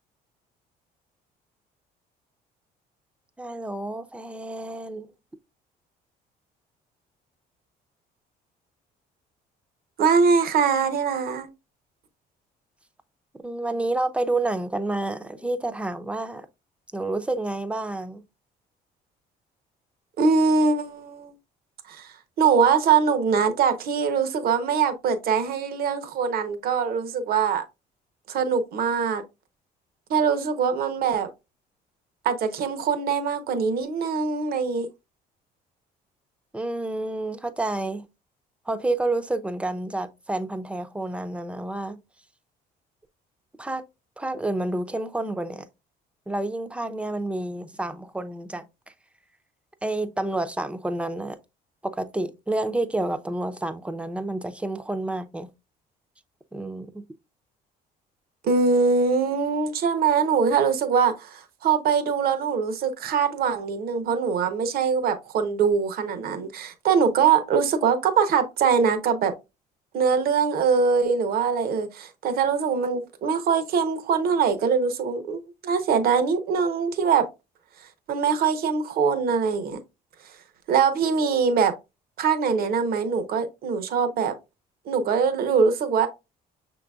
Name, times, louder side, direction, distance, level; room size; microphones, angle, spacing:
voice 1, 3.4-5.1 13.4-16.5 16.9-18.2 36.5-38.1 38.7-42.0 43.6-43.8 44.2-45.7 46.3-48.6 49.8-51.4 51.8-55.5 56.5-57.0, right 2 dB, 5° right, 0.5 m, -29 dB
voice 2, 10.0-11.5 20.2-21.3 21.9-22.1 22.4-27.6 28.3-29.2 30.1-31.3 32.2-34.9 58.4-69.3 69.9-77.2 78.1-79.8 80.7-81.7 82.2-84.3 84.9-86.1, right 6 dB, 65° right, 0.8 m, -23 dB
5.9 x 3.9 x 2.3 m
cardioid pair, 110°, 17 cm